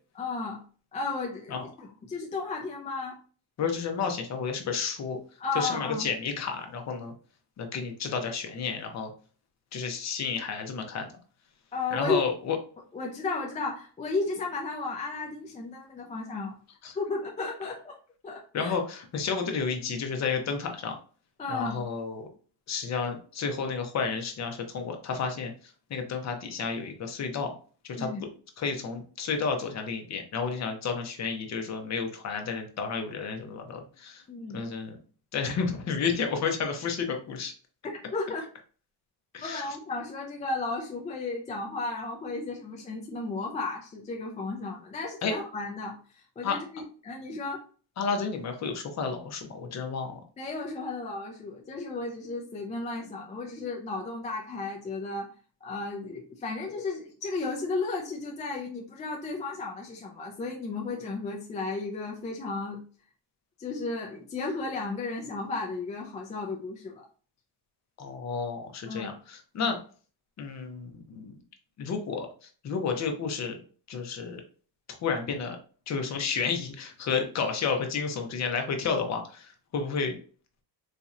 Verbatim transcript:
嗯，呃，我然后这是动画片吗？不是就是冒险小虎队是本书，就上面有个解哦谜卡，然后呢能给你制造点悬念，然后就是吸引孩子们看的。哦，哦，然我一后我我我知道我知道，我一直想把它往阿拉丁神灯那个方向。然后小虎队里有一集就是在一个灯塔上，然嗯后实际上最后那个坏人实际上是通过他发现那个灯塔底下有一个隧道，就是他不嗯可以从隧道走向另一边，然后我就想造成悬疑，就是说没有船，但是岛上有人什么乱七八糟的，但嗯，是但是很明显我们讲的不是一个故事。我本来想说这个老鼠会讲话，然后会一些什么神奇的魔法，是这个方向的，但是挺好哎，玩的。我觉得这个，阿嗯，你说阿拉丁里面会有说话的老鼠吗？我真忘了。没有说话的老鼠，就是我只是随便乱想的，我只是脑洞大开，觉得呃，反正就是这个游戏的乐趣就在于你不知道对方想的是什么，所以你们会整合起来一个非常就是结合两个人想法的一个好笑的故事吧。哦，是这样。嗯那，嗯，如果如果这个故事就是突然变得就是从悬疑和搞笑和惊悚之间来回跳的话，会不会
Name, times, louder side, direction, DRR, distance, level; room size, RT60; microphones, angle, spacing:
voice 1, 0.1-0.6 0.9-3.2 5.4-6.1 11.7-12.2 12.9-16.6 17.0-18.0 18.2-18.7 21.4-21.8 27.9-28.2 34.3-34.6 37.8-38.5 39.4-47.6 50.4-55.3 55.6-62.8 63.6-67.1 68.9-69.2 69.6-69.7, left 3 dB, 20° left, 0 dB, 0.4 m, -34 dB
voice 2, 3.6-5.2 5.5-7.1 7.6-9.1 9.7-11.1 11.9-12.6 16.8-16.9 18.5-21.0 21.5-22.3 22.7-25.5 25.9-27.5 27.8-28.1 28.6-34.2 34.5-35.0 35.3-37.5 39.3-39.7 45.2-45.4 46.4-46.6 48.0-50.2 68.0-69.8 70.4-71.3 71.8-72.3 72.6-73.5 73.9-74.4 75.0-75.6 75.9-80.2, left 5 dB, 40° left, 5 dB, 0.7 m, -31 dB
4.1 x 2.8 x 2.4 m, 0.40 s
cardioid pair, 155°, 43 cm